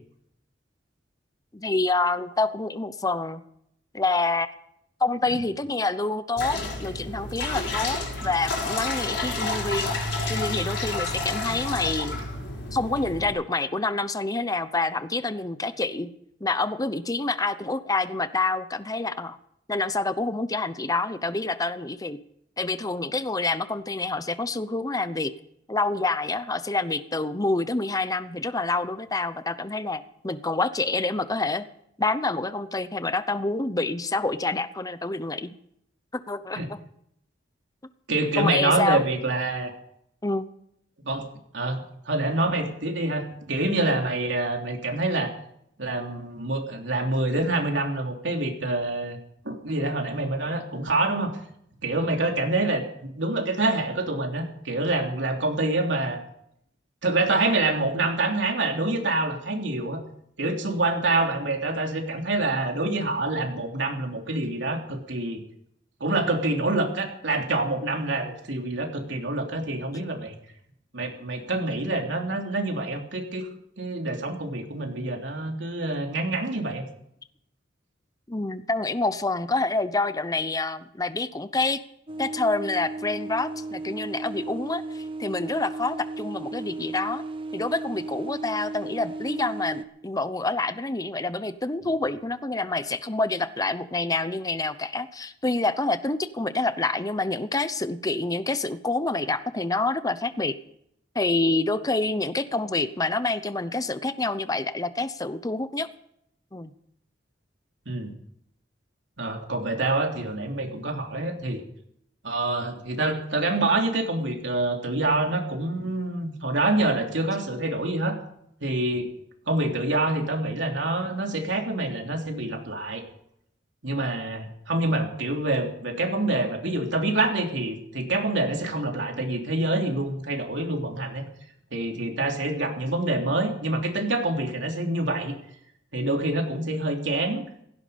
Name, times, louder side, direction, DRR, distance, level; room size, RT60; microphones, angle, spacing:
voice 1, 1.5-3.4 3.9-4.5 5.0-9.9 10.3-12.1 12.7-16.1 16.4-19.4 19.7-22.2 22.6-25.3 25.7-31.6 32.0-35.5 36.1-36.8 38.4-39.0 40.2-40.5 78.3-81.8 82.2-87.2 87.5-100.5 101.1-105.9 106.5-106.7, left 3 dB, 20° left, 13 dB, 0.8 m, -27 dB
sound 1, 6.4-13.3, left 2 dB, 70° left, 5.3 m, -30 dB
voice 2, 38.1-39.7 41.1-41.3 41.5-45.3 45.8-49.2 49.5-51.3 51.8-52.8 53.2-56.2 57.0-60.0 60.4-65.4 66.0-70.4 70.9-73.5 73.8-76.8 107.9-108.1 109.2-111.6 112.2-118.2 118.6-119.1 119.5-123.0 123.8-131.3 131.7-135.3 135.9-137.4, right 2 dB, 70° right, 2 dB, 3.4 m, -26 dB
sound 2, 82.1-89.8, right 3 dB, 30° right, 1.1 m, -35 dB
16.5 x 16.5 x 5.2 m, 0.72 s
head